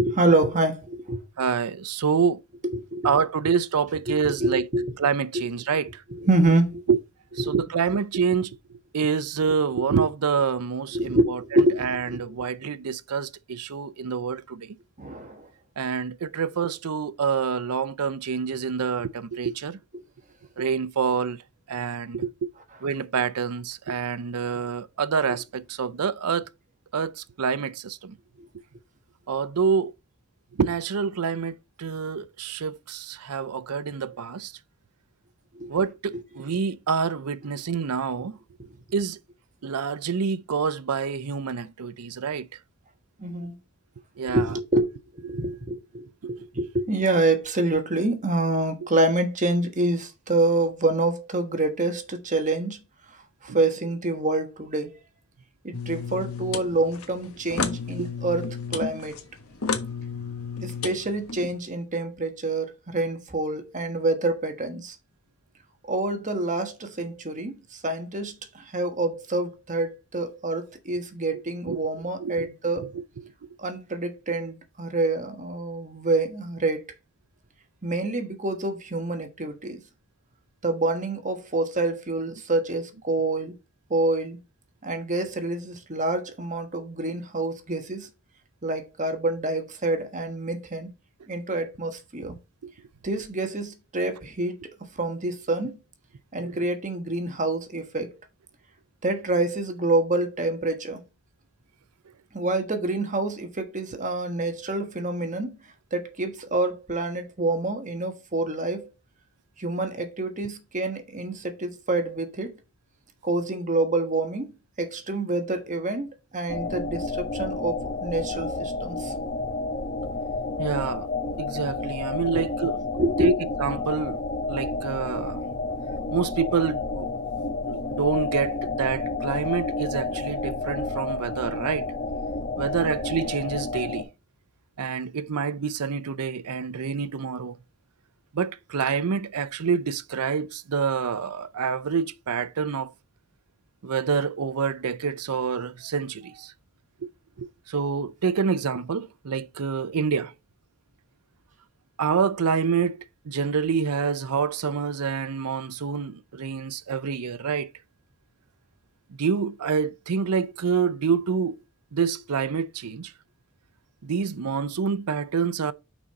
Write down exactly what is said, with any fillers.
Hello, hi. Hi. So our today's topic is like climate change, right? Mm-hmm. So the climate change is uh, one of the most important and widely discussed issue in the world today, and it refers to uh, long-term changes in the temperature, rainfall, and wind patterns, and uh, other aspects of the Earth Earth's climate system. Although natural climate uh, shifts have occurred in the past, what we are witnessing now is largely caused by human activities, right? Yeah. Yeah, absolutely. Uh, climate change is the one of the greatest challenge facing the world today. It refers to a long-term change in Earth climate, especially change in temperature, rainfall, and weather patterns. Over the last century, scientists have observed that the Earth is getting warmer at the unpredicted ra- uh, way- rate, mainly because of human activities. The burning of fossil fuels such as coal, oil, and gas releases large amount of greenhouse gases like carbon dioxide and methane into atmosphere. These gases trap heat from the sun and creating greenhouse effect that rises global temperature. While the greenhouse effect is a natural phenomenon that keeps our planet warmer enough for life, human activities can insatisfied with it, causing global warming, extreme weather event, and the disruption of natural systems. Yeah, exactly. I mean, like, uh, take example, like, uh, most people don't get that climate is actually different from weather, right? Weather actually changes daily, and it might be sunny today and rainy tomorrow. But climate actually describes the average pattern of weather over decades or centuries. So, take an example like uh, India. Our climate generally has hot summers and monsoon rains every year, right? Due, I think, like uh, due to this climate change, these monsoon patterns are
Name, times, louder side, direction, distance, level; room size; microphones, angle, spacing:
voice 1, 0.0-1.2 2.9-3.1 4.1-4.9 5.3-5.4 6.1-6.8 7.4-7.5 10.9-12.2 15.0-15.5 24.5-24.6 28.4-28.5 35.5-35.7 43.2-43.5 44.3-52.8 53.4-55.0 55.6-59.1 60.6-64.9 65.9-72.9 73.6-76.9 77.8-79.8 80.6-83.5 83.9-84.4 84.8-88.1 88.6-90.9 91.3-92.4 93.0-95.8 96.3-98.1 99.0-101.0 102.3-105.6 105.9-108.9 109.6-112.6 113.2-114.5 114.8-119.1 122.3-122.4 122.9-123.3 132.7-132.8, right 2 dB, 35° right, 1.3 m, -27 dB
voice 2, 1.4-2.4 3.0-4.6 5.0-6.0 6.9-7.0 7.3-8.6 8.9-11.4 11.8-14.8 15.8-19.8 20.6-21.4 21.7-22.5 22.8-26.5 26.9-28.2 29.3-29.9 30.6-34.5 35.7-38.3 38.9-39.2 39.6-42.5 44.2-44.5 45.3-45.4 46.2-46.3 53.5-53.6 58.0-58.1 71.7-71.8 72.2-72.5 72.8-73.0 92.6-92.7 96.4-96.7 120.6-121.1 121.4-122.8 123.2-123.3 123.6-124.2 124.5-125.4 126.1-127.1 127.7-131.9 132.6-134.1 134.8-137.6 138.3-142.9 143.8-146.5 147.0-147.1 147.4-150.3 152.0-157.7 159.2-161.6 161.9-163.1 164.0-165.7, right 6 dB, 90° right, 0.5 m, -27 dB
sound 1, 55.7-61.6, left 5 dB, 70° left, 1.3 m, -32 dB
sound 2, 116.5-134.0, left 3 dB, 35° left, 1.5 m, -30 dB
6.1 x 5.2 x 4.1 m
head